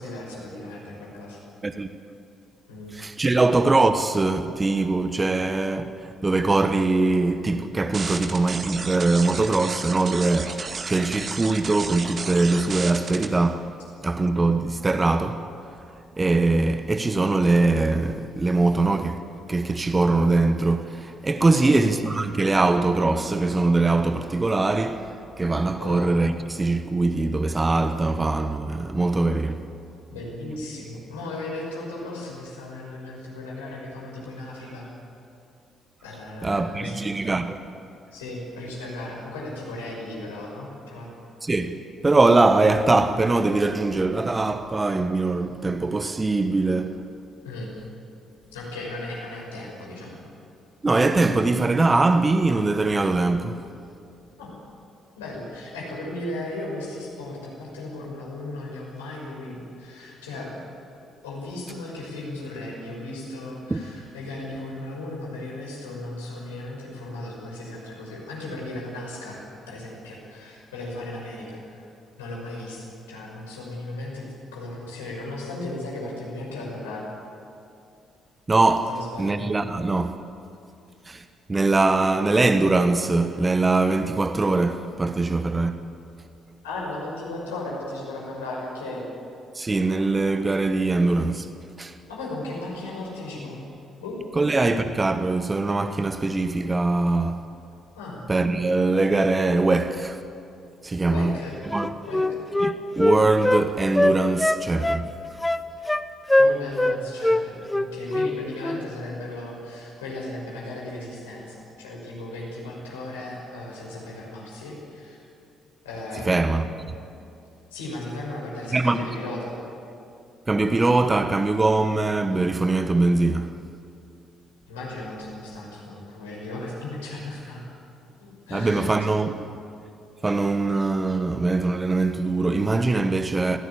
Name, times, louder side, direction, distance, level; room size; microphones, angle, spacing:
voice 1, 0.0-1.4 2.7-2.9 3.2-3.6 21.6-21.8 25.8-26.0 30.1-34.9 36.0-37.0 38.1-41.2 47.4-47.7 48.5-50.3 54.4-54.5 55.2-60.6 61.2-69.4 69.7-71.9 72.2-77.0 78.9-79.3 86.6-89.0 92.1-93.6 94.0-94.2 97.9-98.2 101.1-101.6 102.0-102.4 106.3-115.2 115.8-116.6 117.7-119.5 124.7-127.6 128.2-128.9, left 2 dB, 85° left, 5.9 m, -36 dB
voice 2, 2.9-13.7 14.0-15.4 16.2-19.2 19.5-29.6 36.4-37.6 41.4-47.0 50.8-53.6 63.7-63.8 78.5-80.2 81.1-81.2 81.5-85.7 89.5-91.5 91.8-91.9 94.3-97.4 98.3-100.2 100.8-101.3 101.7-101.9 102.6-105.1 116.2-116.6 118.7-119.1 120.5-123.5 128.5-129.5 130.2-133.6, right 3 dB, 25° right, 1.2 m, -22 dB
sound 1, 7.9-13.2, right 4 dB, 45° right, 2.3 m, -33 dB
Wind instrument woodwind instrument, 101.7-103.6 103.9-105.1 105.4-106.0 106.3-107.0 107.2-107.4 107.7-108.3 108.6-108.8, left 1 dB, 10° left, 1.1 m, -21 dB
26.0 x 17.0 x 8.6 m
hypercardioid pair, 45°, 0 cm